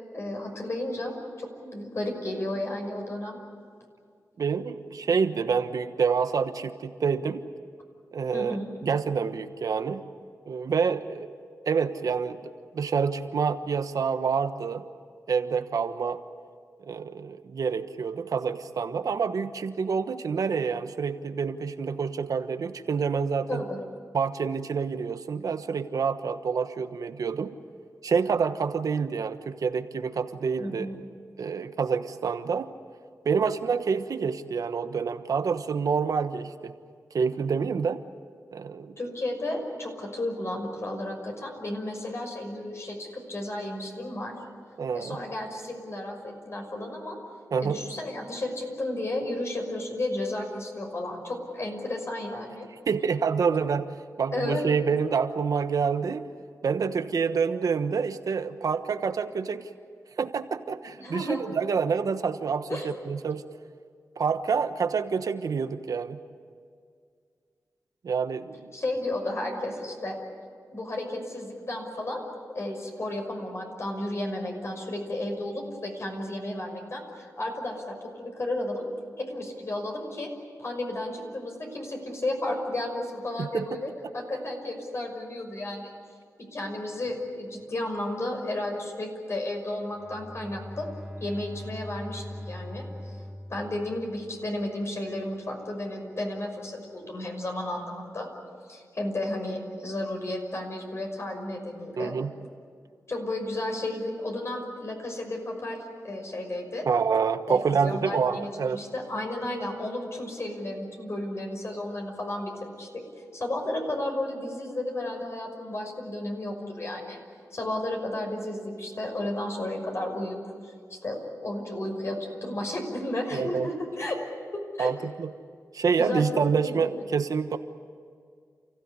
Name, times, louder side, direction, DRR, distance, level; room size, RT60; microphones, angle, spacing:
voice 1, 0.1-3.4 8.3-8.7 23.5-23.8 30.6-31.0 39.0-44.3 44.9-47.2 47.6-52.7 54.3-54.6 61.0-61.4 62.7-62.9 68.7-70.2 70.7-72.2 72.5-78.8 79.2-80.3 80.6-85.9 86.4-90.9 91.2-93.2 93.5-98.3 98.7-102.1 103.1-106.8 107.5-113.0 113.3-117.2 117.5-124.2 124.5-124.9 126.0-126.9, left 1 dB, 50° left, 2 dB, 6.0 m, -33 dB
voice 2, 4.4-7.4 8.1-8.6 8.8-10.0 10.5-11.4 11.7-12.4 12.7-14.9 15.3-16.2 16.9-23.6 24.1-27.5 28.0-30.9 31.4-32.7 33.2-36.7 37.1-38.0 38.5-38.9 44.8-45.2 47.5-47.8 52.9-53.9 54.2-56.3 56.6-59.7 60.2-63.4 64.2-66.2 68.0-68.7 83.4-83.7 102.0-102.3 106.9-108.8 123.3-123.7 124.8-125.3 125.7-127.6, right 6 dB, 80° right, 9 dB, 1.2 m, -27 dB
Bowed string instrument, 89.9-94.7, left 1 dB, 5° right, 2.3 m, -41 dB
29.0 x 16.0 x 9.8 m, 2.1 s
wide cardioid pair, 75°, 6 cm